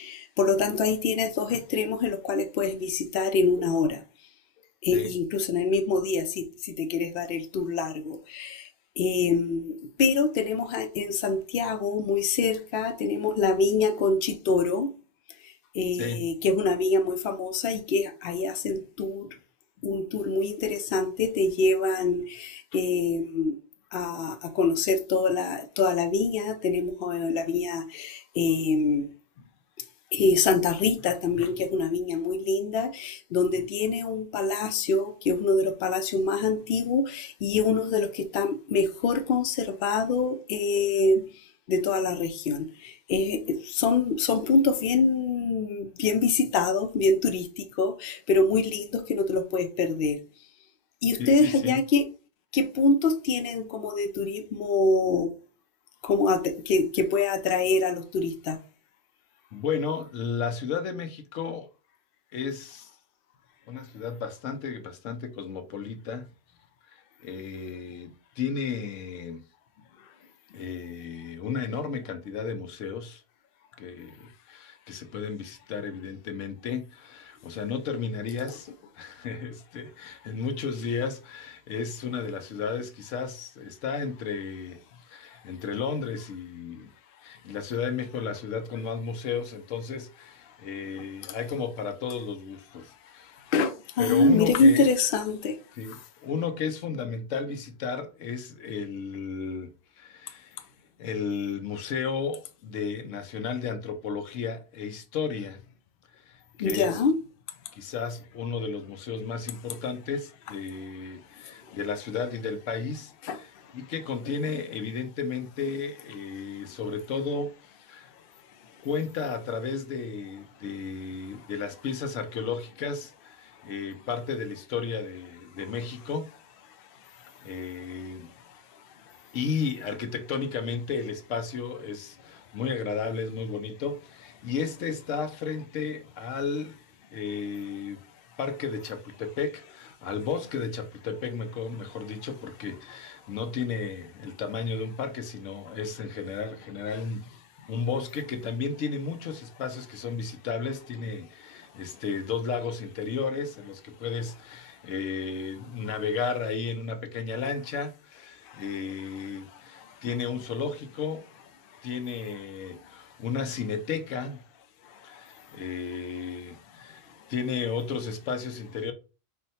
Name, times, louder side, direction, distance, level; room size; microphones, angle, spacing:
voice 1, 0.0-4.0 4.8-8.7 9.0-14.9 15.7-19.3 19.8-23.5 23.9-29.1 30.1-41.2 41.7-50.2 51.0-52.0 52.5-55.3 56.0-58.6 91.2-91.3 93.5-95.6 106.6-107.1 113.3-113.4, left 4 dB, 60° left, 0.7 m, -25 dB
voice 2, 51.2-51.8 59.5-61.7 62.3-62.9 63.7-66.3 66.9-69.4 70.5-73.2 73.8-84.8 85.1-86.9 87.2-93.4 94.0-94.9 95.7-99.7 100.0-100.6 101.0-105.6 106.2-107.0 107.7-117.5 117.9-118.1 118.8-126.3 127.4-128.3 129.3-136.8 137.1-138.0 138.4-147.3 147.7-161.3 161.8-164.4 165.0-167.0 167.3-168.9, left 6 dB, 90° left, 1.0 m, -33 dB
4.4 x 2.2 x 4.1 m
omnidirectional pair, 1.3 m